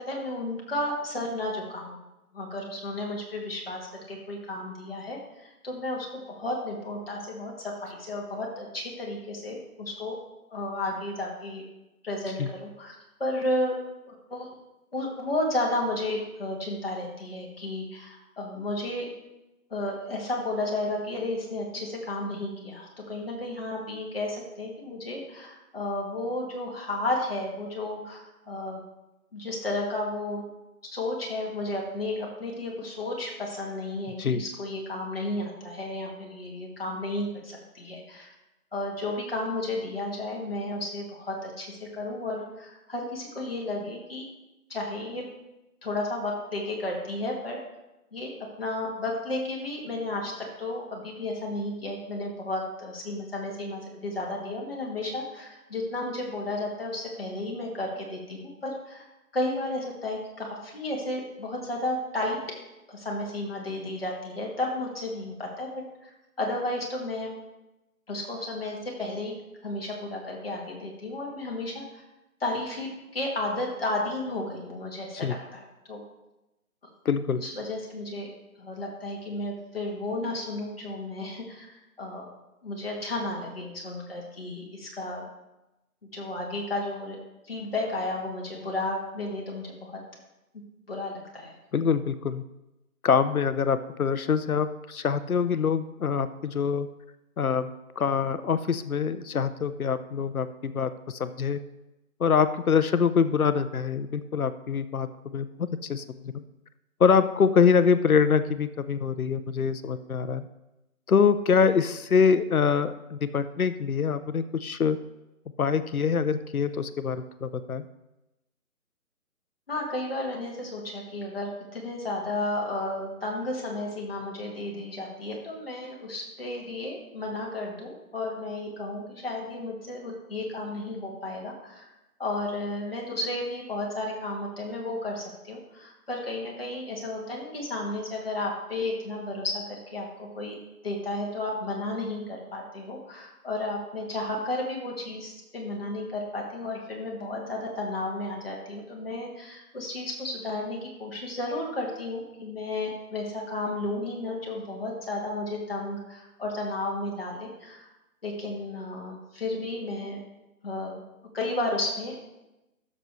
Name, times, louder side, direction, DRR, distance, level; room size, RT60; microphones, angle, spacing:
voice 1, 0.0-2.0 2.3-10.2 10.5-11.6 12.0-13.8 14.1-14.5 14.9-19.1 19.7-28.8 29.3-30.5 30.9-38.3 38.7-44.3 44.7-45.3 45.8-47.6 48.1-48.3 48.6-59.0 59.3-62.4 62.9-65.7 66.0-66.1 66.4-67.3 68.1-69.3 69.6-72.0 72.4-75.6 75.9-76.0 77.4-78.3 78.6-81.7 82.0-82.3 82.6-85.3 86.1-87.2 87.4-90.0 90.9-91.5 119.7-131.9 132.2-140.6 140.8-157.9 158.2-160.2 160.6-161.0 161.3-162.2, left 2 dB, 40° left, -2 dB, 2.0 m, -33 dB
voice 2, 77.1-77.4 91.7-92.4 93.0-96.9 97.4-101.6 102.2-105.1 105.3-106.4 107.0-110.5 111.1-115.0 115.6-117.9, left 6 dB, 70° left, 13 dB, 0.7 m, -25 dB
12.5 x 6.8 x 3.1 m, 0.96 s
hypercardioid pair, 180°, 45 cm